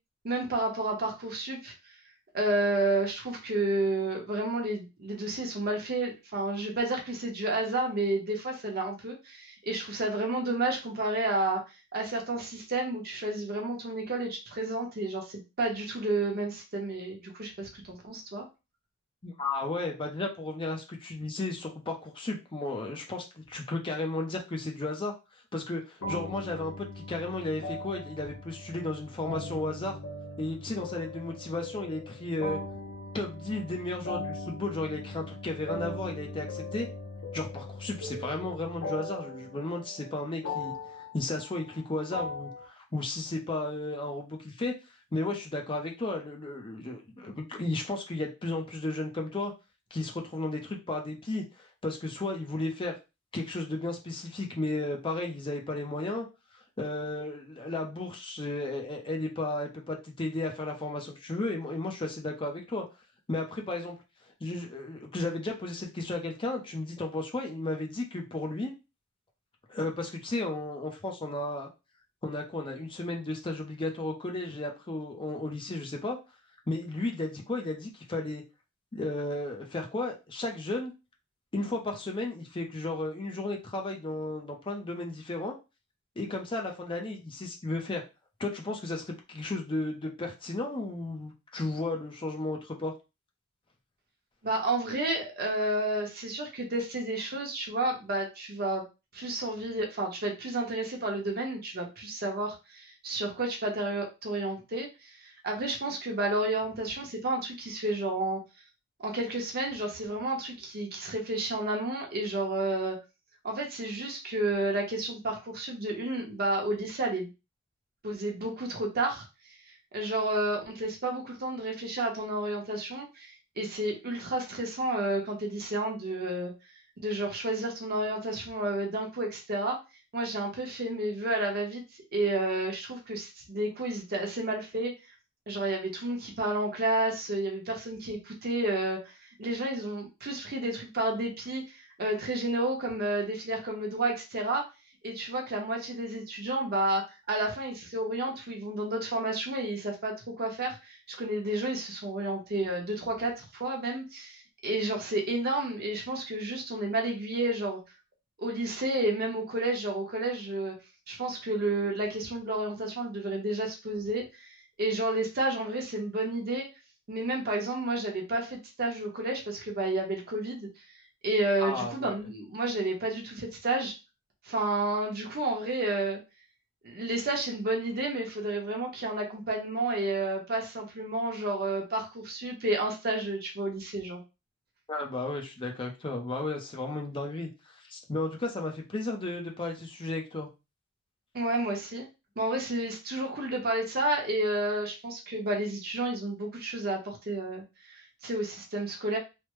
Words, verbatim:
même par rapport à Parcoursup, heu, je trouve que vraiment les les dossiers sont mal faits. Enfin, je vais pas dire que c'est du hasard, mais des fois ça l'est un peu et je trouve ça vraiment dommage comparé à à certains systèmes où tu choisis vraiment ton école et tu te présentes et genre c'est pas du tout le même système et du coup, je sais pas ce que tu en penses toi? Ah ouais, bah déjà pour revenir à ce que tu disais sur Parcoursup, moi je pense que tu peux carrément dire que c'est du hasard. Parce que genre moi j'avais un pote qui carrément il avait fait quoi? Il, il avait postulé dans une formation au hasard. Et tu sais dans sa lettre de motivation il a écrit euh, top dix des meilleurs joueurs du football. Genre il a écrit un truc qui avait rien à voir, il a été accepté. Genre Parcoursup c'est vraiment vraiment du hasard. Je, je me demande si c'est pas un mec qui il s'assoit, il clique au hasard ou, ou si c'est pas euh, un robot qui le fait. Mais ouais, je suis d'accord avec toi. Le, le- le- le- je pense qu'il y a de plus en plus de jeunes comme toi qui se retrouvent dans des trucs par dépit, parce que soit ils voulaient faire quelque chose de bien spécifique, mais euh, pareil, ils n'avaient pas les moyens. Euh, la la bourse, euh, elle, elle est pas, elle peut pas t'aider à faire la formation que tu veux. Et moi, et moi, je suis assez d'accord avec toi. Mais après, par exemple, je- je- euh, que j'avais déjà posé cette question à quelqu'un, tu me dis, t'en penses quoi? Il m'avait dit que pour lui, euh, parce que tu sais, en, en France, on a, on a quoi? On a une semaine de stage obligatoire au collège et après au, en- au lycée, je sais pas. Mais lui, il a dit quoi? Il a dit qu'il fallait euh, faire quoi? Chaque jeune, une fois par semaine, il fait que genre euh, une journée de travail dans, dans plein de domaines différents. Et comme ça, à la fin de l'année, il sait ce qu'il veut faire. Toi, tu penses que ça serait quelque chose de, de pertinent ou tu vois le changement autre part? Bah, en vrai, euh, c'est sûr que tester des choses, tu vois, bah, tu vas plus envie, enfin, tu vas être plus intéressé par le domaine, tu vas plus savoir sur quoi tu vas t'ori- t'orienter. Après, je pense que bah, l'orientation, c'est pas un truc qui se fait genre en, en quelques semaines, genre, c'est vraiment un truc qui, qui se réfléchit en amont et genre, euh, en fait, c'est juste que la question de Parcoursup de une, bah, au lycée, elle est posée beaucoup trop tard. Genre, euh, on te laisse pas beaucoup de temps de réfléchir à ton orientation et c'est ultra stressant euh, quand t'es lycéen de, euh, de genre choisir ton orientation euh, d'un coup, et cetera. Moi, j'ai un peu fait mes vœux à la va-vite et euh, je trouve que c- des cours, ils étaient assez mal faits. Genre, il y avait tout le monde qui parlait en classe, il y avait personne qui écoutait. euh, les gens, ils ont plus pris des trucs par dépit, euh, très généraux, comme euh, des filières comme le droit, et cetera. Et tu vois que la moitié des étudiants, bah, à la fin, ils se réorientent ou ils vont dans d'autres formations et ils savent pas trop quoi faire. Je connais des gens, ils se sont orientés euh, deux, trois, quatre fois même. Et genre, c'est énorme. Et je pense que juste, on est mal aiguillé, genre, au lycée et même au collège. Genre, au collège, euh, je pense que le, la question de l'orientation, elle devrait déjà se poser. Et genre, les stages, en vrai, c'est une bonne idée. Mais même, par exemple, moi, j'avais pas fait de stage au collège parce que, bah, il y avait le Covid. Et euh, du Ah coup, bah, ouais. moi, j'avais pas du tout fait de stage. Enfin, du coup, en vrai, euh, les stages, c'est une bonne idée, mais il faudrait vraiment qu'il y ait un accompagnement et euh, pas simplement genre euh, Parcoursup et un stage, tu vois, au lycée, genre. Ah bah ouais, je suis d'accord avec toi. Bah ouais, c'est vraiment une dinguerie. Mais en tout cas, ça m'a fait plaisir de, de parler de ce sujet avec toi. Ouais, moi aussi. Mais en vrai, c'est c'est toujours cool de parler de ça et euh, je pense que bah, les étudiants, ils ont beaucoup de choses à apporter, euh, tu sais, au système scolaire.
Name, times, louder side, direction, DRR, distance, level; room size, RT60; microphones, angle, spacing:
voice 1, 0.2-1.7 2.3-11.6 11.9-18.4 94.4-98.8 99.1-108.4 109.0-113.0 113.4-117.3 118.0-119.3 119.9-126.5 127.0-129.8 130.1-131.8 132.1-134.9 135.5-139.0 139.4-144.6 145.0-157.8 158.4-160.7 161.1-164.5 164.8-166.6 167.1-170.7 171.2-173.9 174.4-176.2 176.8-184.2 191.3-192.0 192.4-199.2, right 2 dB, 50° right, 1 dB, 0.9 m, -31 dB
voice 2, 19.2-25.1 25.5-30.0 30.4-32.6 33.1-36.9 37.3-44.7 45.1-49.5 49.9-52.9 53.3-56.3 56.8-62.8 63.3-64.0 64.4-68.7 69.7-71.7 72.2-76.2 76.7-78.4 78.9-80.9 81.5-85.5 86.2-88.0 88.4-92.9 171.6-172.1 184.9-190.5, left 2 dB, 25° left, 2 dB, 0.6 m, -34 dB
sound 1, 26.0-42.7, left 2 dB, 85° left, 0.7 m, -39 dB
3.2 x 2.1 x 3.1 m, 0.27 s
head